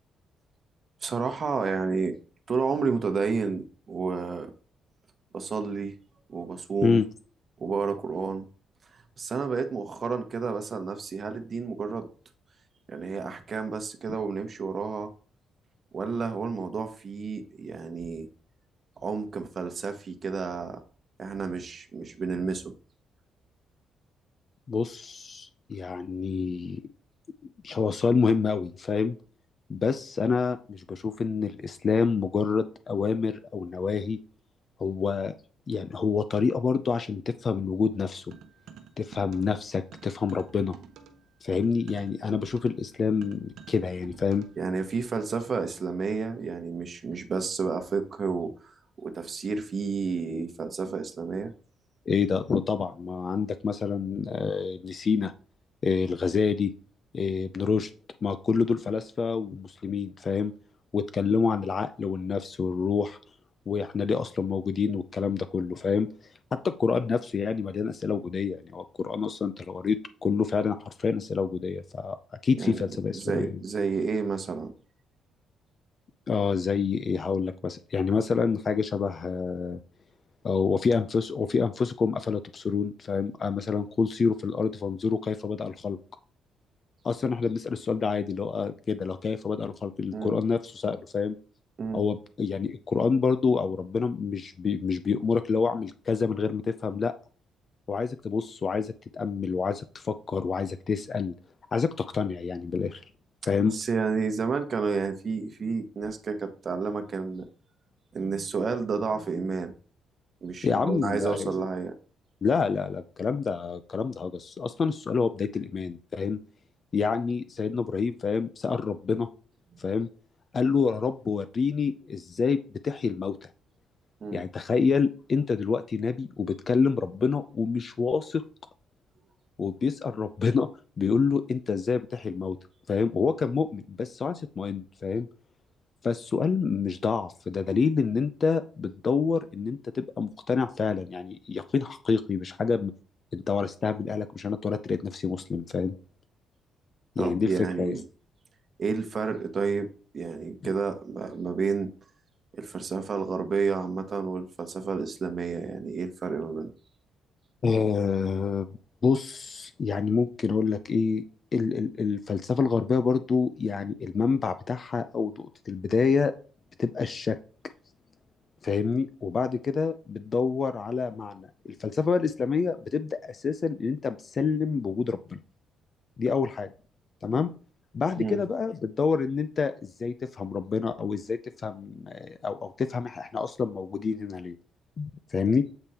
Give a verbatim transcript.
بصراحة يعني طول عمري متدين وبصلي وبصوم امم. وبقرا قرآن. بس أنا بقيت مؤخرا كده بسأل نفسي، هل الدين مجرد يعني هي أحكام بس كده وبنمشي وراها، ولا هو الموضوع فيه يعني عمق فلسفي كده احنا مش مش بنلمسه؟ بص يعني هو سؤال مهم أوي، فاهم؟ بس أنا مش بشوف إن الإسلام مجرد أوامر أو نواهي. هو يعني هو طريقة برضه عشان تفهم الوجود نفسه، تفهم نفسك، تفهم ربنا. فاهمني؟ يعني أنا بشوف الإسلام كده، يعني فاهم. يعني في فلسفة إسلامية، يعني مش مش بس بقى فقه و... وتفسير، في فلسفة إسلامية. إيه ده؟ طبعا ما عندك مثلا آه، ابن سينا، آه، الغزالي، آه، ابن رشد، ما كل دول فلاسفة ومسلمين، فاهم؟ واتكلموا عن العقل والنفس والروح، واحنا ليه اصلا موجودين والكلام ده كله، فاهم؟ حتى القرآن نفسه يعني مليان أسئلة وجودية. يعني هو القرآن أصلا أنت لو قريت كله فعلا حرفيا أسئلة وجودية، فأكيد في يعني فلسفة زي إسلامية. زي إيه مثلا؟ اه زي ايه؟ هقول لك مثلا، يعني مثلا حاجة شبه آه، آه، وفي أنفس وفي أنفسكم أفلا تبصرون، فاهم؟ آه، مثلا قل سيروا في الأرض فانظروا كيف بدأ الخلق. اصلا احنا بنسال السؤال ده عادي، اللي هو كده لو كيف بدأ الخلق، القران مم. نفسه سأله، فاهم؟ مم. هو ب- يعني القران برضو او ربنا مش بي مش بيأمرك اللي هو اعمل كذا من غير ما تفهم، لا. هو عايزك تبص وعايزك تتأمل وعايزك تفكر وعايزك تسأل، عايزك تقتنع يعني بالاخر، فاهم؟ بس يعني زمان كانوا يعني في في ناس كده كانت بتعلمك إن إن السؤال ده ضعف إيمان، مش يا اللي هو عم أنا عايز أوصل لحاجة. لا لا لا، الكلام ده الكلام ده هجس. اصلا السؤال هو بدايه الايمان، فاهم؟ يعني سيدنا ابراهيم، فاهم، سأل ربنا، فاهم؟ قال له يا رب وريني ازاي بتحيي الموتى. يعني مم. تخيل انت دلوقتي نبي وبتكلم ربنا ومش واثق، وبيسأل ربنا بيقول له انت ازاي بتحيي الموتى، فاهم؟ وهو كان مؤمن بس عايز يطمئن، فاهم؟ فالسؤال مش ضعف، ده دليل ان انت بتدور ان انت تبقى مقتنع فعلا، يعني يقين حقيقي مش حاجة م- انت ورثتها من اهلك. مش انا اتولدت لقيت نفسي مسلم، فاهم؟ يعني دي طب الفكرة يعني بس. إيه الفرق طيب يعني كده ما بين الفلسفة الغربية عامة والفلسفة الإسلامية؟ يعني إيه الفرق ما بينهم؟ آه بص، يعني ممكن اقول لك ايه. ال- ال- الفلسفة الغربية برضو يعني المنبع بتاعها او نقطة البداية بتبقى الشك، فاهمني؟ وبعد كده بتدور على معنى. الفلسفة بقى الإسلامية بتبدأ أساسا إن أنت بتسلم بوجود ربنا، دي اول حاجه، تمام. بعد كده مم. بقى بتدور ان انت ازاي تفهم ربنا، او ازاي تفهم او او تفهم احنا اصلا موجودين هنا ليه، فاهمني؟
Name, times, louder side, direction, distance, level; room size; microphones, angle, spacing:
voice 1, 1.0-2.1 2.5-4.5 5.3-5.9 6.3-7.0 7.6-8.5 8.9-12.1 12.9-15.1 15.9-18.3 19.0-20.8 21.2-22.7 44.6-51.5 72.5-72.8 73.1-74.7 90.1-90.4 91.8-92.0 103.6-107.5 108.1-109.7 110.4-111.9 124.2-124.4 147.2-148.0 148.8-149.9 150.1-151.9 152.5-156.7 178.2-178.4, right 5 dB, 45° right, 1.1 m, -30 dB
voice 2, 24.7-26.8 27.6-29.2 29.7-34.2 34.8-35.3 35.7-38.3 39.0-40.8 41.4-44.4 52.1-55.3 55.8-56.7 57.1-57.9 58.2-60.5 60.9-63.2 63.7-66.1 66.5-72.2 72.4-73.5 76.3-79.8 80.4-86.0 87.0-91.4 91.9-97.1 97.9-101.3 101.7-103.0 103.5-103.7 110.6-111.7 112.4-116.4 116.9-119.3 119.8-120.1 120.5-122.6 122.8-123.5 124.3-128.4 129.6-130.7 131.0-132.6 132.9-135.3 136.0-142.9 143.3-145.9 147.2-147.5 147.8-148.0 157.6-158.7 159.0-161.2 161.5-166.3 166.8-167.4 168.6-175.4 176.2-176.7 177.2-177.5 177.9-184.6 185.0-185.6, left 5 dB, 45° left, 0.5 m, -27 dB
sound 1, 38.3-39.6 39.9-44.6, right 7 dB, 80° right, 0.8 m, -49 dB
7.9 x 3.6 x 4.3 m
cardioid pair, 90°, 0 cm